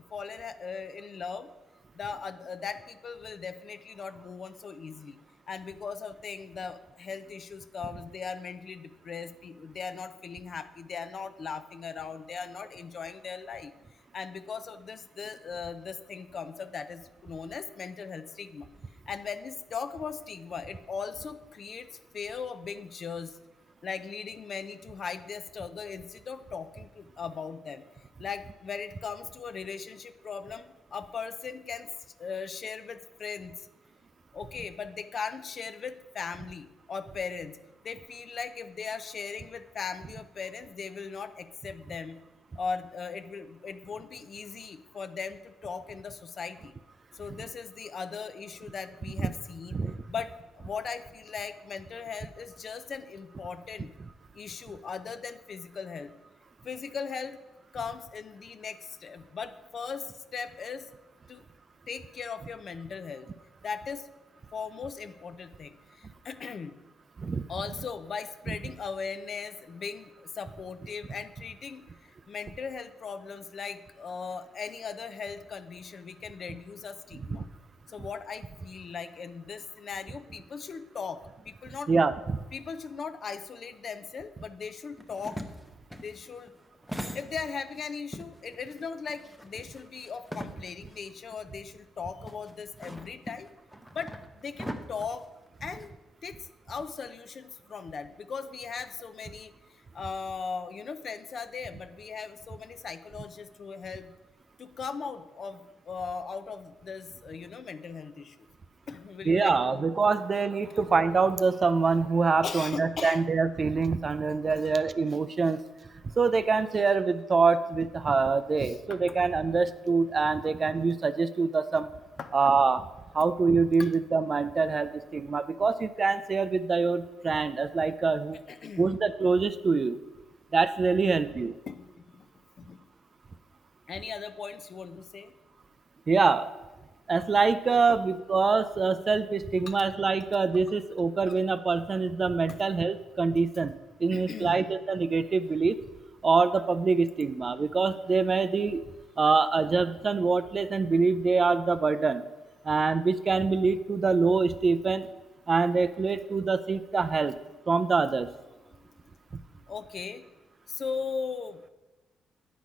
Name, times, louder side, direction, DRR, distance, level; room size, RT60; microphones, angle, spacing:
voice 1, 0.0-1.5 1.9-5.2 5.5-13.7 14.1-18.7 19.1-23.4 23.8-27.9 28.2-31.9 32.2-33.7 34.3-37.6 37.8-42.2 42.6-46.7 47.1-49.8 50.1-53.9 54.3-56.1 56.6-57.4 57.7-60.9 61.3-61.5 61.9-63.3 63.6-64.1 64.5-66.8 67.5-71.9 72.3-77.4 77.9-81.9 82.5-85.4 86.0-86.5 87.1-93.5 93.9-95.3 95.6-95.9 96.2-104.1 104.6-108.4 108.9-109.8 110.7-110.8 112.4-113.2 114.6-114.7 118.6-119.2 122.2-122.3 123.8-123.9 128.5-128.9 131.0-131.3 131.7-132.3 132.6-132.8 133.9-135.3 137.9-138.0 139.6-139.8 142.5-142.6 144.1-144.8 158.7-159.1 159.7-160.3 160.7-161.7, left 5 dB, 50° left, 11 dB, 0.5 m, -38 dB
voice 2, 81.9-82.4 109.3-115.6 116.2-121.9 122.3-122.8 123.1-128.4 128.8-130.0 130.5-131.5 136.1-136.5 137.1-145.8 146.2-148.8 149.2-152.2 152.6-155.1 155.5-157.4 157.7-158.3, right 4 dB, 35° right, 13 dB, 0.4 m, -25 dB
sound 1, 85.0-87.8 88.1-91.0 91.3-91.4 92.3-95.9, equal, ahead, 0.7 m, -42 dB
9.3 x 4.1 x 4.8 m, 1.1 s
cardioid pair, 90°, 0 cm